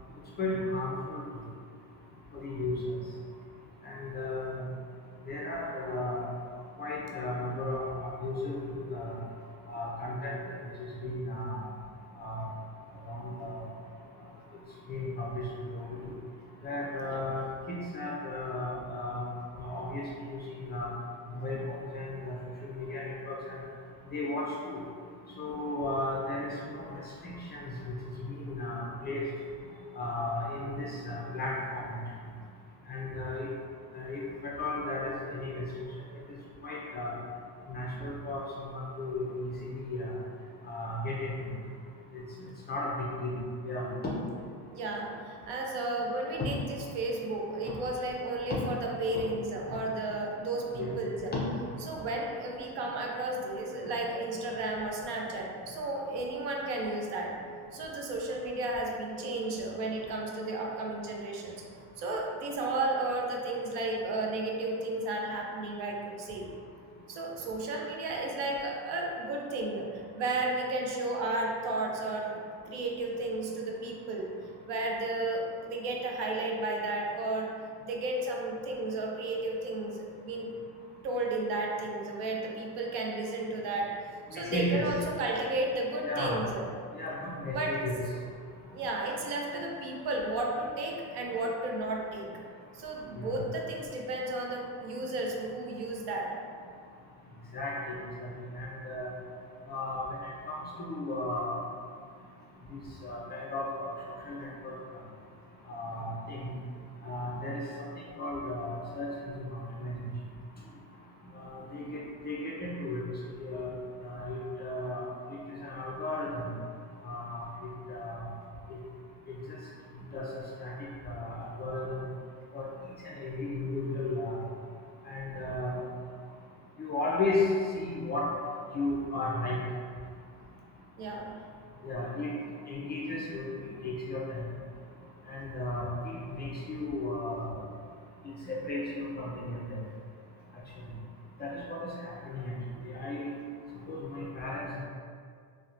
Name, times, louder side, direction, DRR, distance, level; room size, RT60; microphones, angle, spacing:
voice 1, 0.4-1.2 2.4-2.8 3.8-4.6 5.3-6.3 6.8-9.2 9.7-10.4 11.0-11.7 12.2-12.5 13.1-13.6 14.9-16.0 16.6-19.2 19.6-20.0 20.5-20.9 21.3-22.4 22.6-23.6 24.1-24.8 25.4-26.9 27.2-27.9 28.4-29.2 30.0-32.0 32.9-33.5 33.9-35.6 36.6-37.1 37.7-40.2 40.7-41.3 42.1-42.2 42.7-43.3 43.6-43.9 46.4-46.5 48.5-48.6 50.7-50.9 84.3-84.9 86.0-86.4 86.9-87.9 93.2-93.4 97.5-99.1 99.7-100.2 100.5-101.6 103.0-103.9 104.3-104.7 105.7-106.5 107.0-107.9 108.2-109.1 109.5-110.0 111.4-112.0 112.2-113.0 113.4-113.7 114.0-115.0 115.6-116.4 117.0-118.2 118.7-118.8 119.3-119.6 120.1-120.2 120.6-120.7 121.0-122.1 122.5-122.6 123.0-124.4 125.1-125.8 126.8-127.4 127.8-128.3 128.7-129.6 131.8-132.3 132.7-133.5 133.8-134.4 135.3-137.6 138.5-139.8 141.4-141.8 142.0-142.5 142.8-143.3 143.9-144.9, left 2 dB, 25° left, -5 dB, 0.4 m, -35 dB
voice 2, 44.7-51.3 51.8-57.4 57.7-61.6 62.0-66.5 67.1-72.4 72.7-74.4 74.6-77.6 77.8-80.6 81.0-86.7 87.5-87.9 88.7-92.4 92.7-96.4 131.0-131.4, right 2 dB, 60° right, 0 dB, 0.6 m, -33 dB
2.8 x 2.1 x 2.4 m, 2.2 s
supercardioid pair, 95°, 45 cm